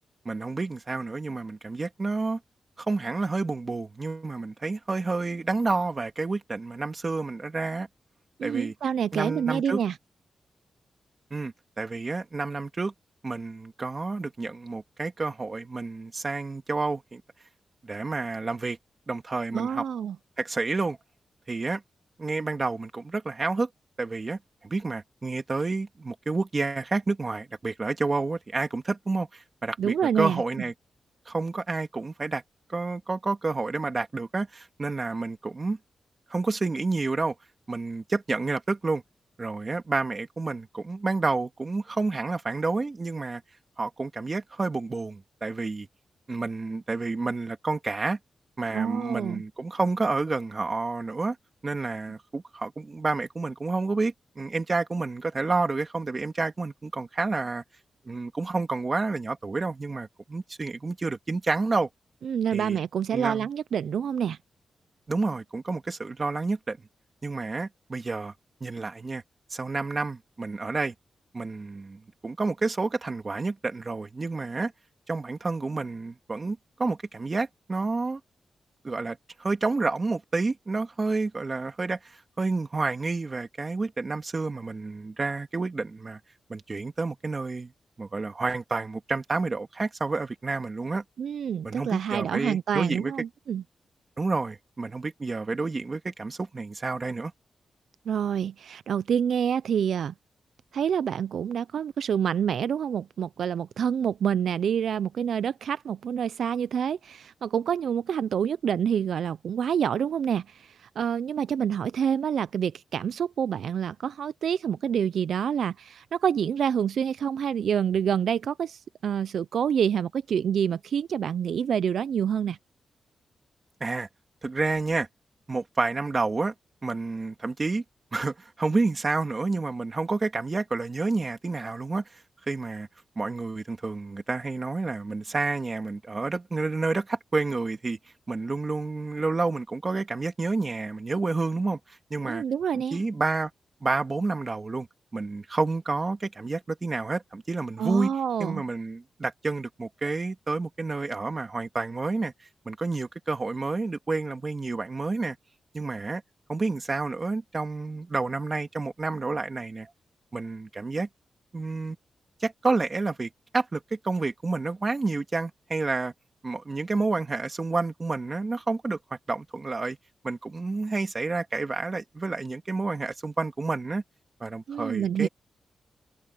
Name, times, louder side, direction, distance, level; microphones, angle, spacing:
voice 1, 0.2-2.4 2.8-7.9 8.4-8.7 9.1-9.8 11.3-12.9 13.2-17.2 17.8-18.8 19.1-19.8 20.4-21.0 21.5-21.8 22.2-23.7 24.0-30.7 31.3-32.4 32.7-35.8 36.3-37.3 37.7-39.0 39.4-43.4 43.8-45.9 46.3-48.2 48.6-51.4 51.6-57.6 58.1-61.9 62.5-62.8 63.1-63.5 65.1-66.8 67.2-68.3 68.6-69.2 69.5-70.9 71.3-74.7 75.1-78.2 78.8-86.2 86.5-87.7 88.0-91.0 91.6-93.1 94.2-97.3 123.8-124.1 124.4-125.1 125.5-126.5 126.8-127.8 128.1-132.0 132.5-132.9 133.2-138.0 138.3-141.8 142.1-142.4 142.7-143.5 143.8-144.9 145.1-148.1 148.4-152.3 152.7-155.4 155.7-156.2 156.5-159.9 160.3-161.1 161.5-162.0 162.4-166.1 166.4-169.0 169.3-170.0 170.2-174.0 174.4-175.3, right 3 dB, 30° right, 2.7 m, -29 dB
voice 2, 8.4-9.9 19.5-20.2 29.8-30.4 48.7-49.4 62.2-64.4 91.2-93.6 98.1-100.1 100.7-110.7 111.0-122.6 142.2-143.0 147.8-148.6 174.7-175.3, right 8 dB, 85° right, 0.4 m, -27 dB
wide cardioid pair, 140°, 0 cm